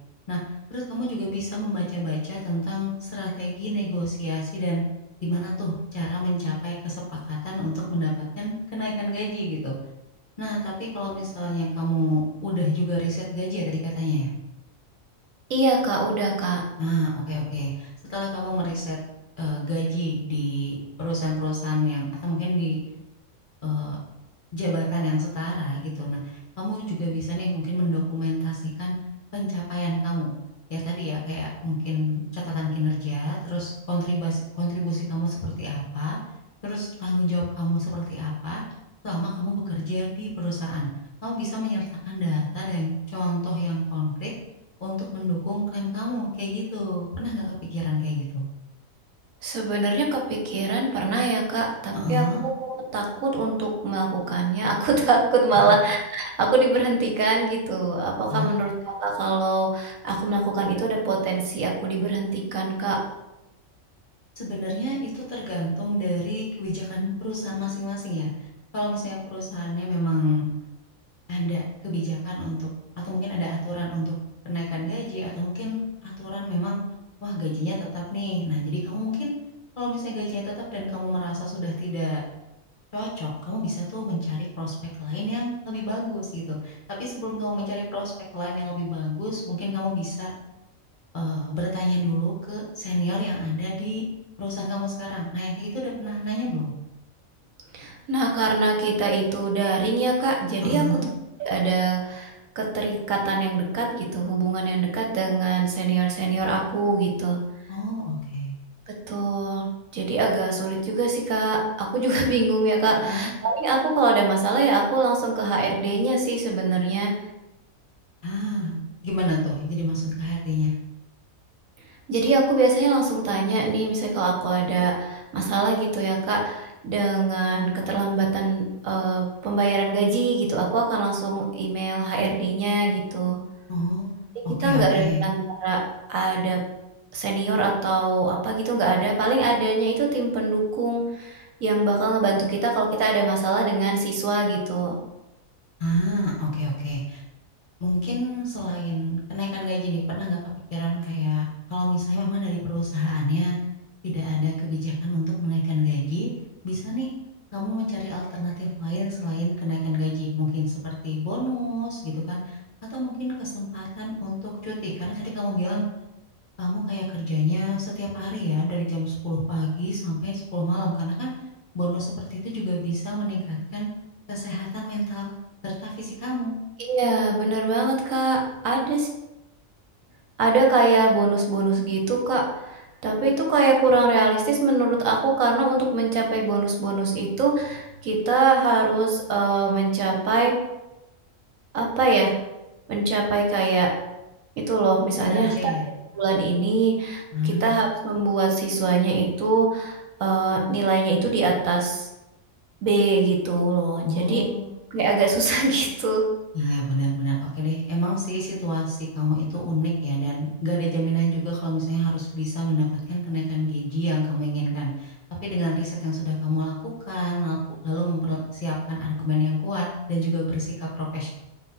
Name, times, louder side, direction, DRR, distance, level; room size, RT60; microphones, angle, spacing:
voice 1, 0.7-4.8 5.2-9.7 10.4-14.3 16.8-19.0 19.4-22.8 23.6-24.0 24.5-29.0 29.3-30.3 30.7-36.2 36.6-38.6 39.0-40.9 41.2-44.3 44.8-48.4 52.0-52.4 55.5-55.8 58.3-58.7 64.4-68.3 68.7-70.5 71.3-72.7 73.0-74.1 74.4-76.8 77.2-79.3 79.8-82.2 82.9-90.3 91.1-94.0 94.4-96.7 100.6-101.1 107.7-108.5 113.0-113.3 118.2-120.7 133.7-135.2 145.8-147.2 147.8-150.4 150.7-153.6 154.0-156.3 156.6-157.1 157.5-162.6 162.9-165.8 166.6-171.3 171.7-173.9 174.3-175.4 175.6-176.5 195.2-195.9 197.3-197.8 204.0-204.8 206.5-215.1 215.4-217.6 217.8-221.3, left 1 dB, 45° left, -3 dB, 0.8 m, -27 dB
voice 2, 15.5-16.6 49.4-52.2 52.6-58.7 59.0-63.0 97.7-100.8 101.4-107.4 109.1-109.7 109.9-117.1 122.1-133.4 134.6-135.8 136.1-136.6 137.1-145.0 176.9-178.4 178.6-179.1 180.4-190.5 191.7-192.3 192.9-193.9 194.7-195.7 196.1-202.1 202.8-204.4 204.9-206.3, right 3 dB, 75° right, 1 dB, 1.1 m, -23 dB
4.1 x 2.5 x 3.9 m, 0.95 s
omnidirectional pair, 1.4 m